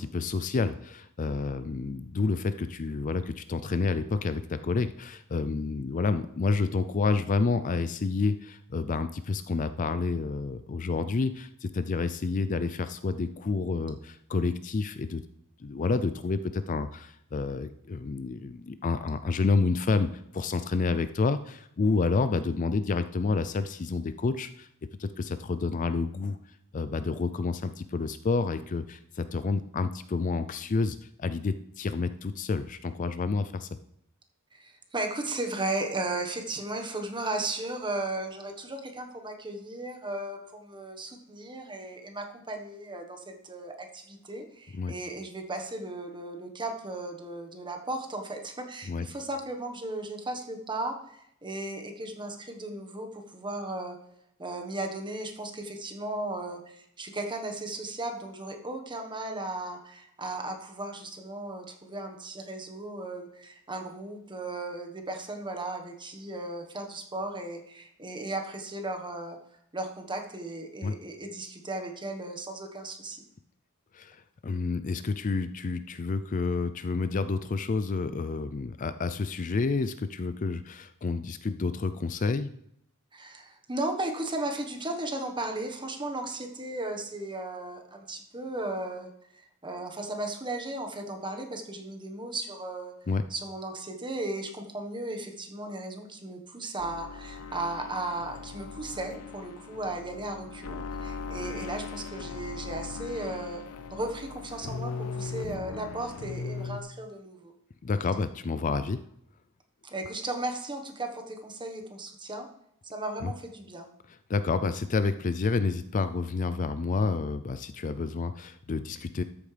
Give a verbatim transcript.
petit peu social. Euh, d'où le fait que tu voilà, que tu t'entraînais à l'époque avec ta collègue. Euh, voilà, moi, je t'encourage vraiment à essayer euh, bah, un petit peu ce qu'on a parlé euh, aujourd'hui, c'est-à-dire essayer d'aller faire soit des cours euh, collectifs et de, de, voilà, de trouver peut-être un, euh, un, un jeune homme ou une femme pour s'entraîner avec toi, ou alors bah, de demander directement à la salle s'ils ont des coachs, et peut-être que ça te redonnera le goût Euh, bah, de recommencer un petit peu le sport et que ça te rende un petit peu moins anxieuse à l'idée de t'y remettre toute seule. Je t'encourage vraiment à faire ça. Bah écoute, c'est vrai, euh, effectivement, il faut que je me rassure. Euh, j'aurai toujours quelqu'un pour m'accueillir, euh, pour me soutenir et, et m'accompagner euh, dans cette euh, activité. Ouais, Et, et je vais passer le, le- le cap euh, de, de la porte, en fait. Il ouais, faut simplement que je, je fasse le pas et, et que je m'inscrive de nouveau pour pouvoir euh, euh, m'y adonner. Je pense qu'effectivement, euh, je suis quelqu'un d'assez sociable, donc j'aurai aucun mal à, à, à pouvoir justement euh, trouver un petit réseau. Euh, un groupe, euh, des personnes voilà, avec qui euh, faire du sport et, et- et apprécier leur, euh, leur contact et, et- ouais. et- et discuter avec elles euh, sans aucun souci. Hum, Est-ce que tu, tu, tu veux que tu veux me dire d'autres choses euh, à, à ce sujet? Est-ce que tu veux que je- qu'on discute d'autres conseils? Non, bah écoute, ça m'a fait du bien déjà d'en parler. Franchement, l'anxiété, euh, c'est euh, un petit peu... euh, euh, enfin, ça m'a soulagée en fait d'en parler parce que j'ai mis des mots sur, euh, Ouais, sur mon anxiété et je comprends mieux effectivement les raisons qui me poussent à, à- à- qui me poussaient pour le coup à y aller à reculons. Et, et là, je pense que j'ai j'ai assez euh, repris confiance en moi pour pousser euh, la porte et, et me réinscrire de nouveau. d'accord, bah, tu m'envoies ravi. Bah, écoute, je te remercie en tout cas pour tes conseils et ton soutien. Ça m'a vraiment fait du bien. D'accord, bah, c'était avec plaisir et n'hésite pas à revenir vers moi euh, bah, si tu as besoin de discuter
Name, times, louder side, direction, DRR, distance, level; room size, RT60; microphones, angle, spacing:
voice 1, 0.0-15.2 15.6-24.7 25.0-26.4 26.7-33.7 44.7-44.9 48.9-49.1 70.8-70.9 73.9-82.5 93.1-93.2 107.8-109.0 113.2-113.3 114.3-119.2, left 4 dB, 35° left, 12 dB, 0.4 m, -29 dB
voice 2, 34.5-54.0 54.4-69.4 69.7-73.2 83.1-89.1 89.6-92.9 93.3-103.6 103.9-107.5 109.8-112.5 112.9-113.9, right 2 dB, 20° right, 4 dB, 1.3 m, -36 dB
sound 1, 96.8-106.8, left 5 dB, 80° left, 0.6 m, -39 dB
13.0 x 8.6 x 3.3 m, 0.73 s
head